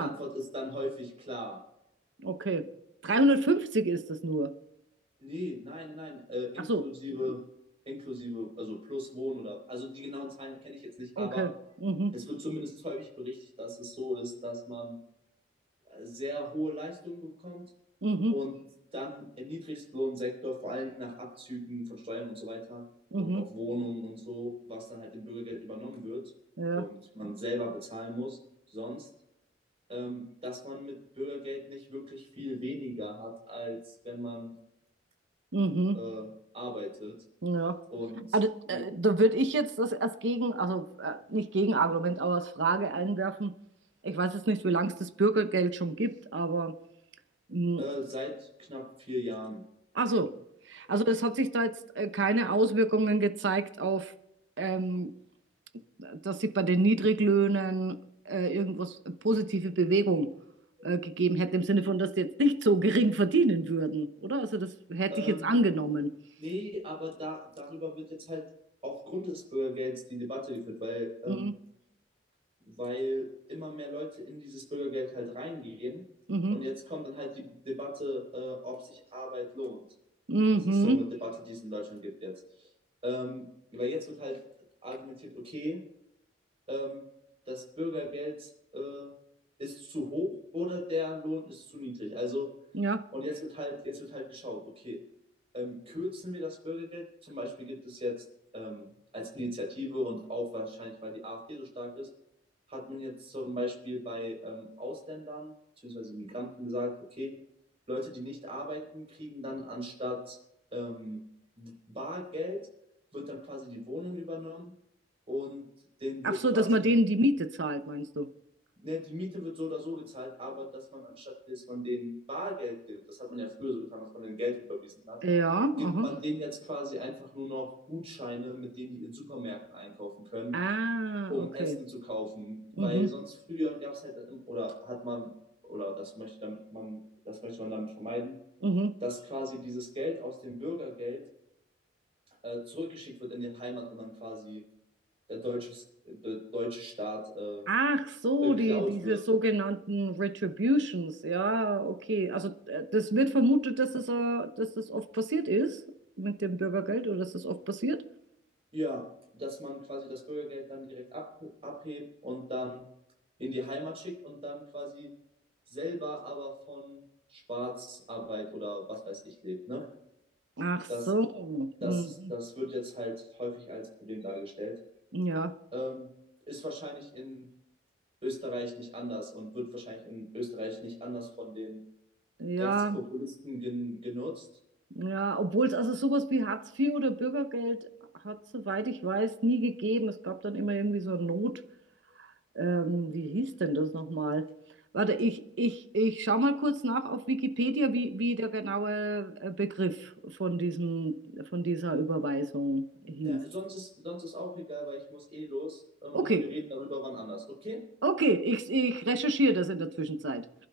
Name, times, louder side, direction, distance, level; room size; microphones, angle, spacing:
voice 1, 0.0-1.6 5.2-7.4 7.9-11.5 12.1-15.0 15.9-17.7 18.3-18.6 18.9-22.8 23.2-26.2 26.8-28.4 28.7-29.1 29.9-34.6 35.9-36.3 36.5-37.2 37.9-38.4 38.7-38.8 47.8-49.6 65.1-65.5 66.4-68.4 68.8-71.5 72.6-76.0 76.5-79.8 80.7-82.7 83.0-83.5 83.7-84.4 84.8-85.8 86.7-87.0 87.5-89.1 89.6-92.5 93.1-95.0 95.5-98.2 98.5-98.9 99.1-102.1 102.7-105.5 105.8-107.3 107.9-110.4 110.7-111.2 111.6-112.6 113.1-114.7 115.3-115.6 116.0-117.0 118.8-125.2 125.8-130.6 131.3-135.3 135.7-138.3 139.0-141.2 142.4-144.6 145.3-147.7 148.4-149.2 158.7-159.0 159.3-162.9 163.4-165.1 165.7-167.0 167.3-169.8 170.9-171.1 171.8-174.8 175.7-176.1 176.5-177.5 178.2-181.8 182.6-184.5 203.0-207.8, left 1 dB, 35° right, 3.9 m, -37 dB
voice 2, 2.2-2.7 3.0-4.5 6.7-6.9 11.2-11.5 11.8-12.1 18.0-18.3 23.1-23.4 26.6-26.9 35.5-36.0 37.4-37.8 38.3-43.5 44.0-46.7 47.5-47.8 49.9-50.3 50.7-54.1 54.6-55.1 56.0-58.0 58.3-60.3 60.8-66.2 71.3-71.5 76.3-76.6 80.3-81.0 92.7-93.0 116.2-118.3 125.2-126.1 130.5-131.8 132.8-133.1 138.6-139.0 147.7-155.8 156.2-158.0 170.6-172.1 175.1-175.5 182.4-183.0 185.0-187.9 188.2-191.5 192.5-194.5 194.9-203.4 206.1-206.5 208.0-210.4, right 2 dB, 70° right, 0.8 m, -28 dB
26.5 x 11.5 x 2.3 m
head